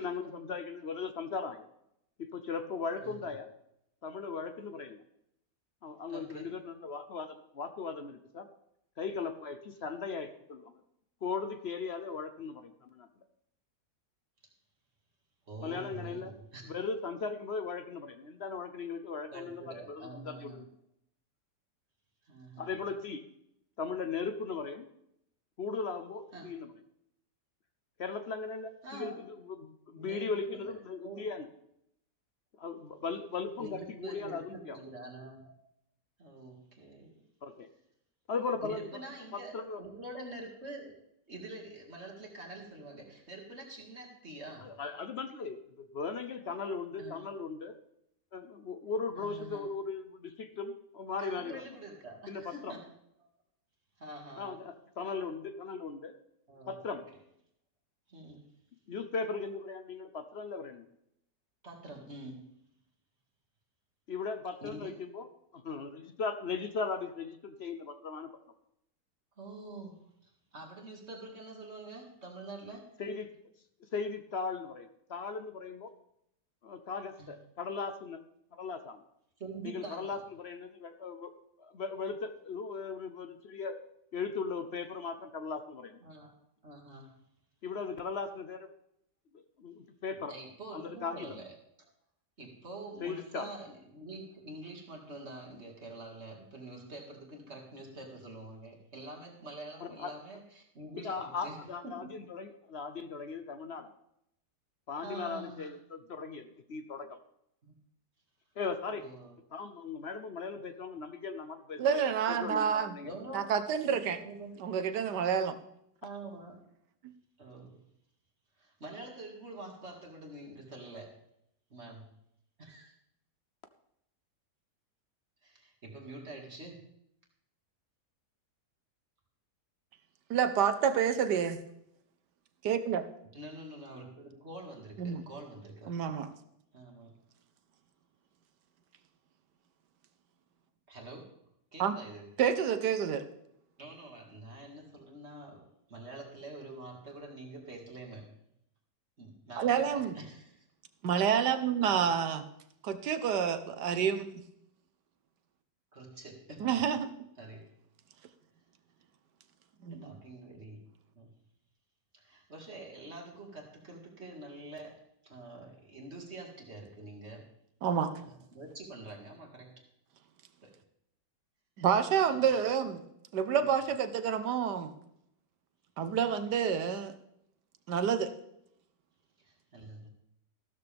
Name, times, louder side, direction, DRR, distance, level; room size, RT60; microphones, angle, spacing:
voice 1, 0.0-1.6 2.2-3.5 4.0-5.0 5.8-8.5 9.0-10.8 11.2-13.1 15.6-16.3 16.6-20.7 22.6-23.2 23.8-24.9 25.6-26.7 28.0-31.5 32.6-34.8 37.4-37.7 38.3-39.0 39.3-39.8 44.6-47.7 48.3-51.7 52.3-52.8 54.4-56.2 56.7-57.0 58.9-60.9 64.1-68.3 73.0-73.3 73.9-75.9 76.6-78.2 78.5-79.0 79.6-81.3 81.6-83.8 84.1-86.0 87.6-88.7 89.3-90.3 90.7-91.4 93.0-93.5 99.8-100.1 101.0-103.9 104.9-107.2 108.6-109.1 109.5-113.1, left 4 dB, 55° left, 9 dB, 0.8 m, -38 dB
voice 2, 6.1-6.5 15.5-16.6 19.3-20.6 22.2-22.8 26.3-26.6 28.8-29.2 30.0-30.7 31.0-31.3 33.6-35.5 36.2-37.2 38.6-41.0 41.3-44.7 47.0-47.2 49.2-49.7 51.2-52.8 54.0-54.5 56.5-56.8 58.1-58.5 61.6-62.5 64.6-64.9 69.4-72.9 77.2-77.3 79.4-80.2 86.0-86.3 86.6-87.2 90.3-91.9 92.4-101.6 101.8-102.1 105.0-105.7 107.6-107.7 108.9-109.3 113.0-113.5 113.8-114.6 116.0-116.6 117.4-117.8 118.6-121.2 121.7-122.1 122.6-122.9 125.4-126.9 133.3-136.0 136.7-137.1 140.9-141.3 141.7-142.3 143.8-148.3 149.2-150.6 151.8-152.1 155.9-156.8 157.4-157.7 159.9-160.9 161.2-161.3 162.1-167.5 168.2-169.8 170.6-170.7 172.3-172.5 179.4-180.1, right 2 dB, 40° right, 0 dB, 2.4 m, -46 dB
voice 3, 111.8-112.9 113.3-114.2 114.6-115.6 130.3-131.6 132.6-133.1 135.0-135.2 135.9-136.3 141.8-142.0 142.4-143.3 149.6-150.2 151.0-152.4 152.8-154.3 156.6-157.1 159.8-160.1 167.8-168.1 171.8-173.0 173.3-174.9 176.0-177.1 177.9-178.3, right 7 dB, 80° right, 10 dB, 1.5 m, -28 dB
14.5 x 12.5 x 3.5 m, 0.77 s
omnidirectional pair, 1.8 m